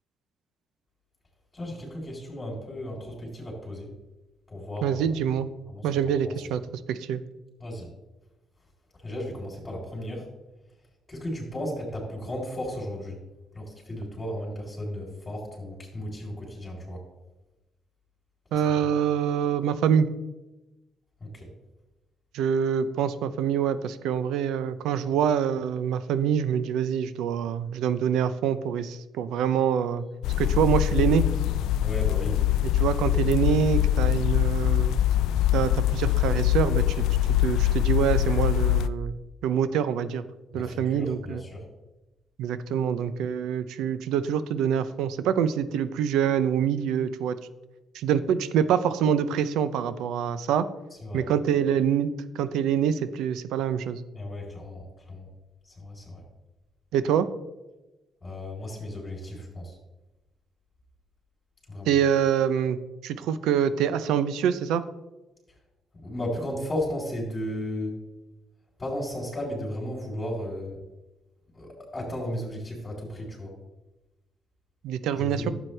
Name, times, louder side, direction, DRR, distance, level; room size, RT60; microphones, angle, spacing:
voice 1, 1.5-3.9 4.5-5.1 5.7-6.3 7.6-7.9 9.0-10.2 11.1-13.2 13.5-17.0 18.8-18.9 21.3-21.5 31.8-32.4 40.5-41.6 51.0-51.2 54.1-55.3 55.6-56.2 58.2-59.8 61.7-62.0 66.0-68.0 68.8-70.8 71.5-73.5 75.2-75.5, left 1 dB, 25° left, -7 dB, 3.8 m, -34 dB
voice 2, 4.8-5.5 5.8-6.6 6.9-7.2 18.5-20.1 22.3-30.0 30.4-31.2 32.6-35.0 35.5-37.0 37.4-39.1 39.4-40.2 40.5-41.4 42.4-47.4 47.9-50.7 51.1-54.0 56.9-57.3 61.9-62.8 63.0-64.8 74.8-75.5, right 8 dB, 90° right, 14 dB, 0.6 m, -25 dB
sound 1, 30.2-38.9, left 12 dB, 90° left, 0.3 m, -23 dB
12.0 x 8.1 x 3.3 m, 1.0 s
cardioid pair, 90°, 0 cm